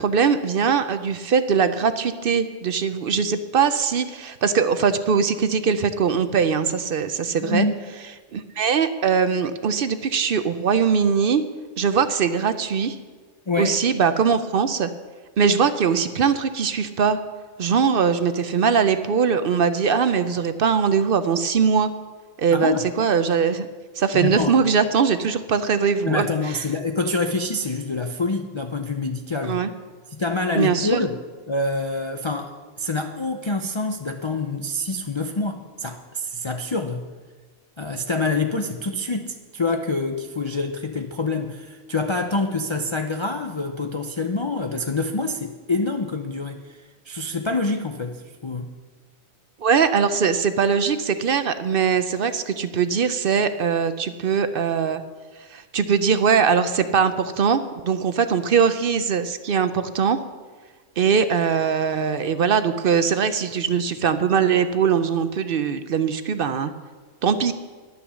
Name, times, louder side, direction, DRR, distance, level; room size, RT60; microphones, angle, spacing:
voice 1, 0.0-7.7 8.3-11.4 11.8-13.0 13.6-14.9 15.4-17.2 17.6-21.9 22.4-23.7 24.0-26.3 29.4-29.7 30.5-31.0 49.6-55.0 55.5-60.2 61.0-66.7 67.2-67.5, right 6 dB, 55° right, 11 dB, 0.6 m, -21 dB
voice 2, 7.4-7.7 13.5-13.8 22.5-22.9 24.1-24.6 26.0-29.6 30.1-31.2 31.5-37.0 37.8-46.8 47.0-48.7, left 3 dB, 50° left, 5 dB, 0.3 m, -26 dB
11.0 x 10.0 x 6.3 m, 1.4 s
omnidirectional pair, 1.4 m